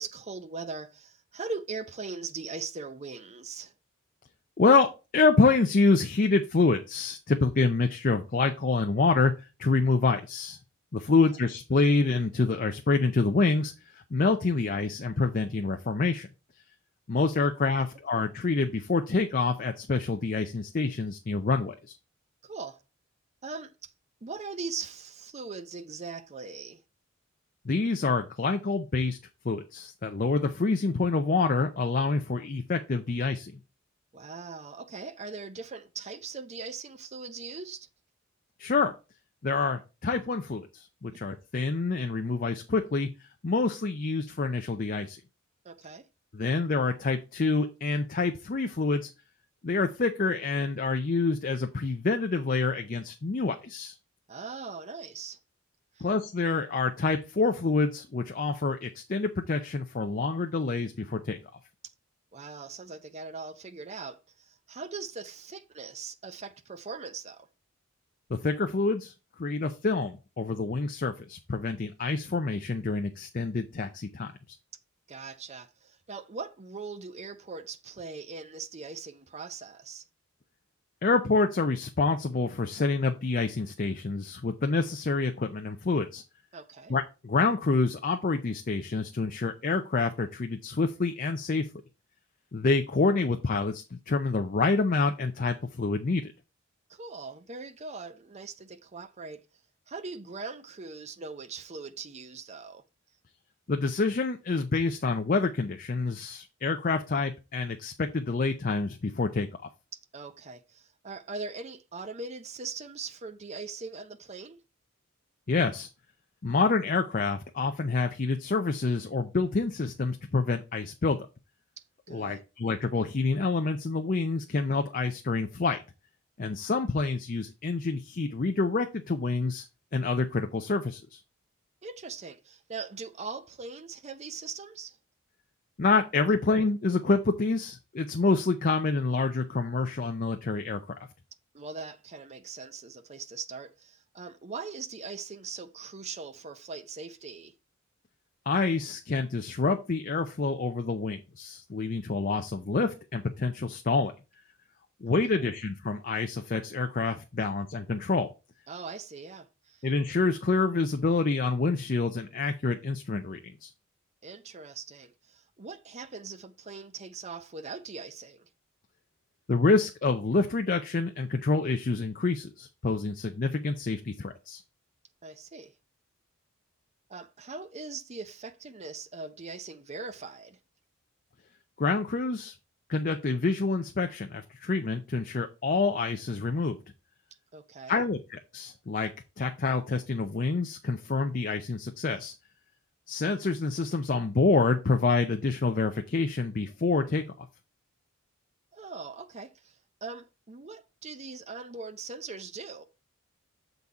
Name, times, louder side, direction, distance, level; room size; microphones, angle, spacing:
voice 1, 0.0-3.7 11.1-11.2 17.4-17.5 22.4-22.8 23.4-23.9 24.2-26.8 34.1-37.9 41.1-41.2 45.6-46.1 54.3-55.4 56.0-56.1 62.3-67.5 75.1-80.0 86.5-86.9 96.9-99.4 99.9-102.8 109.9-114.6 122.1-122.4 131.8-135.0 141.5-147.5 158.7-159.8 164.2-168.5 175.2-175.7 177.1-180.6 187.5-188.0 198.7-202.8, right 4 dB, 30° right, 0.5 m, -40 dB
voice 2, 4.6-9.3 9.6-10.6 10.9-16.3 17.1-22.0 27.6-29.2 29.4-33.6 38.6-38.9 39.4-43.1 43.4-45.2 46.3-49.1 49.6-54.0 56.0-61.4 68.3-69.1 69.4-74.3 81.0-86.2 86.9-91.7 92.5-96.3 103.7-109.5 115.5-115.9 116.4-121.2 122.1-125.8 126.4-129.6 129.9-131.2 135.8-141.0 148.5-154.1 155.0-158.3 159.8-163.7 169.5-174.6 181.8-182.5 182.9-186.8 187.9-189.1 189.4-192.3 193.1-197.5, left 3 dB, 40° left, 0.5 m, -27 dB
7.0 x 4.0 x 4.7 m
head